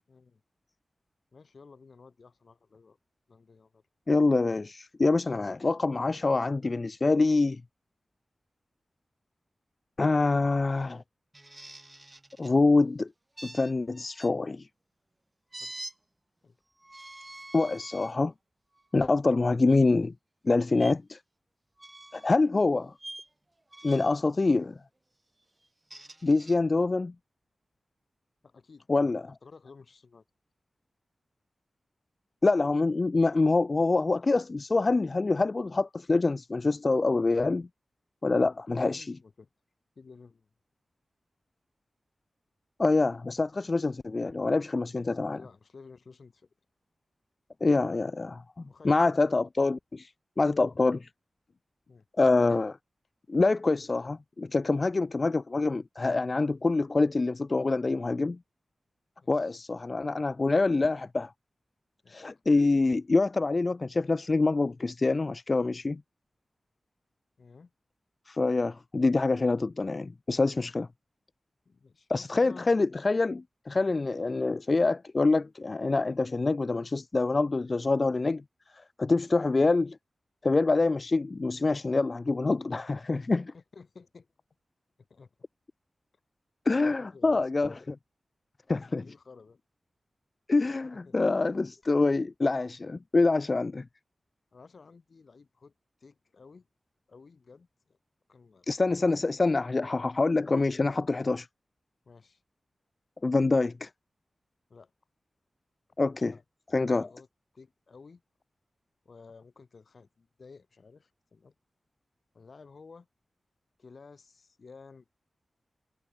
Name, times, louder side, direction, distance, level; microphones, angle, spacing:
voice 1, 0.1-0.4 1.3-3.0 3.3-3.8 15.6-15.8 16.4-16.6 28.4-30.2 38.4-39.5 40.0-40.5 45.3-46.5 48.7-49.1 51.5-51.6 51.9-52.1 54.6-54.8 59.2-59.6 62.0-62.2 67.4-67.7 71.7-72.7 83.5-84.3 85.1-85.3 86.8-87.5 88.8-89.6 91.1-91.2 94.5-95.7 96.0-96.7 97.1-98.0 98.3-98.7 99.1-99.3 102.1-102.4 104.7-104.9 106.3-106.4 106.9-107.3 107.5-108.2 109.0-111.5 112.3-113.1 113.8-115.1, left 4 dB, 65° left, 4.1 m, -53 dB
voice 2, 4.1-7.6 10.0-11.0 12.4-13.1 13.4-14.7 17.5-18.3 18.9-20.1 20.4-21.2 22.1-22.9 23.8-24.8 26.2-27.1 28.9-29.3 32.4-37.7 38.2-39.1 42.8-45.4 47.6-50.1 50.4-51.1 52.2-52.8 53.3-58.4 59.3-61.3 62.1-66.0 68.3-70.9 72.1-78.4 78.7-80.0 80.4-83.5 86.7-88.0 88.7-89.0 90.5-93.9 98.7-101.5 103.2-103.9 106.0-106.3 106.7-107.1, left 3 dB, 40° left, 0.4 m, -26 dB
sound 1, 11.3-12.5 13.4-14.3 15.5-16.0 16.8-18.1 18.8-19.0 20.8-20.9 21.8-22.3 23.0-23.3 23.7-24.2 25.6-26.6, right 2 dB, 25° right, 1.2 m, -45 dB
wide cardioid pair, 75°, 0 cm